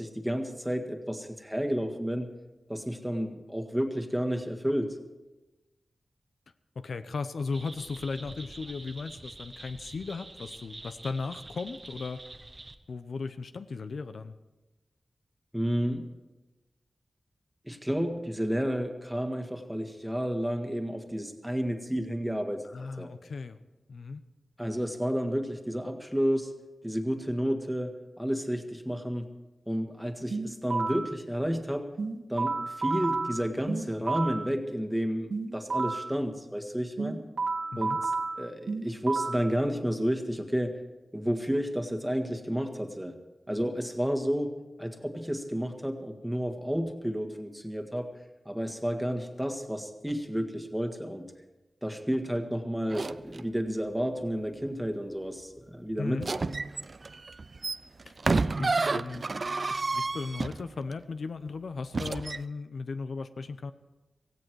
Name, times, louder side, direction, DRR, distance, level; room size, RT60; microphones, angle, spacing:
voice 1, 0.0-2.3 2.7-5.0 15.5-16.1 17.6-23.1 24.6-26.5 26.8-29.3 29.7-31.9 32.3-37.2 37.8-38.1 38.4-40.8 41.1-43.2 43.5-48.1 48.4-51.3 51.8-56.5, equal, 5° right, 5 dB, 1.7 m, -31 dB
voice 2, 6.8-12.2 12.9-14.3 22.7-23.6 23.9-24.2 37.7-38.0 56.0-56.3 58.0-58.2 58.6-59.3 59.7-63.7, left 4 dB, 80° left, 11 dB, 0.7 m, -36 dB
sound 1, 7.5-12.7, right 2 dB, 30° right, 1.1 m, -46 dB
sound 2, 30.3-31.2 32.0-34.5 35.3-36.2 37.0-39.5, right 4 dB, 80° right, 1.9 m, -31 dB
sound 3, 52.9-53.4 56.2-60.9 61.9-62.4, right 3 dB, 50° right, 0.5 m, -30 dB
17.0 x 16.5 x 4.7 m, 1.1 s
wide cardioid pair, 90°, 0 cm